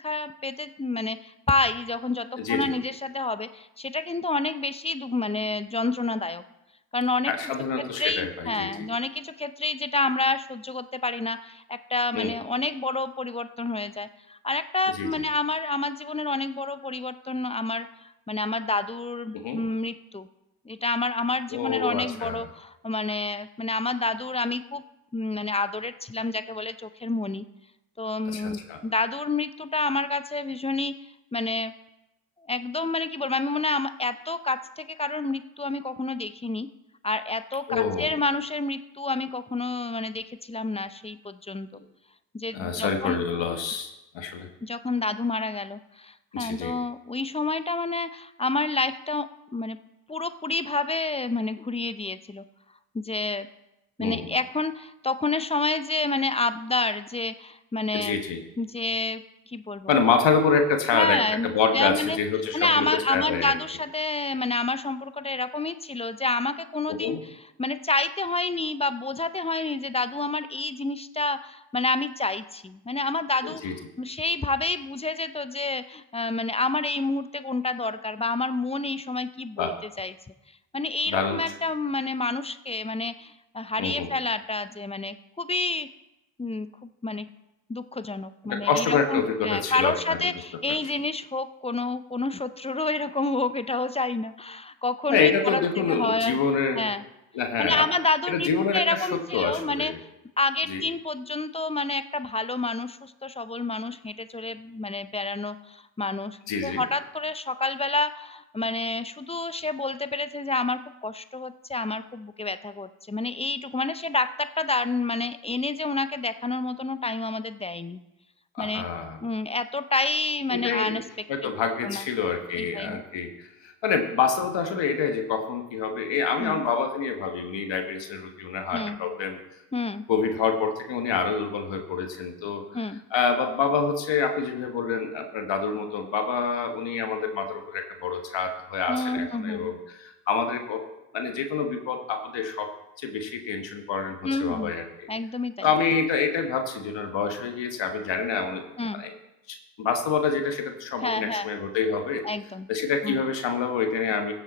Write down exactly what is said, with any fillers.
খারাপ পেতে মানে পাই যখন জি, যতক্ষণ না জি। নিজের সাথে হবে, সেটা কিন্তু অনেক বেশি দু মানে যন্ত্রণাদায়ক। কারণ অনেক হ্যাঁ, কিছু সাধারণত ক্ষেত্রেই সেটাই হয়। জি, হ্যাঁ, জি, জি। অনেক কিছু ক্ষেত্রেই যেটা আমরা সহ্য করতে পারি না। একটা হুম, মানে অনেক বড় পরিবর্তন হয়ে যায়। আরেকটা জি, জি। মানে আমার আমার জীবনের অনেক বড় পরিবর্তন আমার মানে আমার দাদুর হু, হু। উম মৃত্যু। এটা আমার আমার ও জীবনের অনেক আচ্ছা। বড় মানে মানে আমার দাদুর আমি খুব উম মানে আদরের ছিলাম যাকে বলে চোখের মণি। তো আচ্ছা, উম আচ্ছা। দাদুর মৃত্যুটা আমার কাছে ভীষণই মানে একদম মানে কি বলবো? আমি মনে হয় আমা এত কাছ থেকে কারোর মৃত্যু আমি কখনো দেখিনি। আর এত কাছের ও! মানুষের মৃত্যু আমি কখনো মানে দেখেছিলাম না সেই পর্যন্ত। যে আ সরি যখন ফর ইউর লস আসলে। যখন দাদু মারা গেল, হ্যাঁ, জি, জি। তো ওই সময়টা মানে আমার লাইফটা মানে পুরোপুরিভাবে মানে ঘুরিয়ে দিয়েছিল। যে মানে হুম। এখন তখনের সময়ে যে মানে আবদার যে মানে জি, জি। যে কি বলবো? মানে মাথার উপরে একটা ছায়া দেখ হ্যাঁ, একটা ছায়া বটগাছ মানে, যে হচ্ছে মানে সকলকে আমার ছায়া আমার দেয় দাদুর আরকি। সাথে মানে আমার সম্পর্কটা এরকমই ছিল যে আমাকে হু, হু। কোনদিন মানে চাইতে হয়নি বা বোঝাতে হয়নি যে দাদু আমার এই জিনিসটা মানে আমি চাইছি। মানে আমার দাদু জি, জি। সেইভাবেই বুঝে যেত যে আ মানে আমার এই মুহূর্তে কোনটা দরকার বা আমার মন এই সময় কি বাহ! বলতে চাইছে। মানে এইরকম দারুণ। একটা মানে মানুষকে মানে আ হু, হারিয়ে হু। ফেলাটা যে মানে খুবই উম খুব মানে দুঃখজনক। এটা মানে কষ্টকর একটা এইরকম অভিজ্ঞতা হ্যাঁ, ছিল কারোর আপনার সাথে বুঝতে এই পারছি। জিনিস হোক কোনো, কোনো শত্রুরও এরকম হোক এটাও চাই না। না কখনোই এটা তো কারোর দেখুন থেকে হয় জীবনের হ্যাঁ। না মানে হ্যাঁ, আমার দাদুর এটা জীবনের মৃত্যুটা একটা এরকম সত্য ছিল মানে আসলে। আগের জি। দিন পর্যন্ত মানে একটা ভালো মানুষ, সুস্থ সবল মানুষ, হেঁটে চলে মানে বেড়ানো মানুষ। জি, সে জি। হঠাৎ করে সকালবেলা মানে শুধু সে বলতে পেরেছে যে, "আমার খুব কষ্ট হচ্ছে, আমার খুব বুকে ব্যথা করছে।" মানে এইটুকু। মানে সে ডাক্তারটা দান মানে এনে যে উনাকে দেখানোর মতনও টাইম আমাদের দেয়নি। মানে আহা! উম এতটাই মানে এটাই হয়তো আনএক্সপেক্টেড ভাগ্যে ঘটনা ছিল আরকি, এই টাইমে। আরকি। মানে বাস্তবতা আসলে এটাই যে কখন কি হবে। এ আমি হুম, আমার বাবাকে নিয়ে ভাবি। উনি ডায়াবেটিসের রোগী, উনার হুম, হার্টের প্রবলেম। হুম, কোভিড হওয়ার পর থেকে উনি আরো দুর্বল হয়ে পড়েছেন। তো হুম, আ বা বাবা হচ্ছে আপনি যেভাবে বললেন আপনার দাদুর মতো, বাবা উনি আমাদের মাথার উপরে একটা বড় ছাদ হয়ে আছেন হুম, হুম, এখনো হুম, এবং আমাদের ক মানে যেকোনো বিপদ-আপদে সবচেয়ে বেশি টেনশন করেন হুম, হচ্ছে হুম, হুম। বাবাই আরকি। একদমই তো তাই। আমি এটা এটাই ভাবছি যে উনার বয়স হয়ে গিয়েছে। আমি জানি না উনি হুম। মানে বাস্তবতা যেটা সেটা তো হ্যাঁ, সম্মুখীন হ্যাঁ, একসময় হতেই হবে। একদম। তো সেটা হুম। কিভাবে সামলাবো এটা নিয়ে আমি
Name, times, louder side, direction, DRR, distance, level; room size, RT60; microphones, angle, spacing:
voice 1, 0.0-6.4 6.9-7.3 7.8-20.3 20.7-24.8 25.1-27.4 28.0-30.9 31.3-31.7 32.5-36.7 37.0-41.7 42.3-43.2 44.6-49.8 50.1-52.4 52.9-53.5 54.0-58.2 58.6-59.2 59.5-59.9 60.9-62.2 62.5-67.2 67.6-79.7 80.0-80.1 80.7-85.9 86.4-87.3 87.7-96.4 96.8-97.0 97.6-99.9 100.4-118.0 118.6-118.8 119.2-121.0 121.8-122.1 122.6-123.0 126.4-126.6 128.7-129.0 129.7-130.0 132.7-133.0 138.9-139.7 144.2-144.7 145.1-145.7 148.8-149.0 151.0-151.5 152.2-152.7 153.0-153.2, left 3 dB, 15° left, 12 dB, 0.5 m, -28 dB
voice 2, 2.4-2.7 7.3-8.9 12.1-12.3 14.9-15.2 19.3-19.6 21.5-22.4 28.3-28.8 37.7-38.1 42.5-44.5 46.3-46.8 54.0-54.3 57.9-58.4 59.9-63.5 66.9-67.2 73.4-73.8 79.6-79.8 81.1-81.5 83.8-84.1 88.5-90.2 95.1-96.9 97.3-97.8 98.3-100.0 100.7-100.8 106.5-106.8 118.5-119.2 120.5-121.0 121.3-129.4 130.1-132.6 133.1-140.8 141.1-142.7 143.0-145.1 145.6-148.6 148.9-149.1 149.5-152.2 152.7-154.3, left 6 dB, 65° left, 6 dB, 1.3 m, -27 dB
15.5 x 5.9 x 4.1 m, 0.92 s
hypercardioid pair, 50°, 49 cm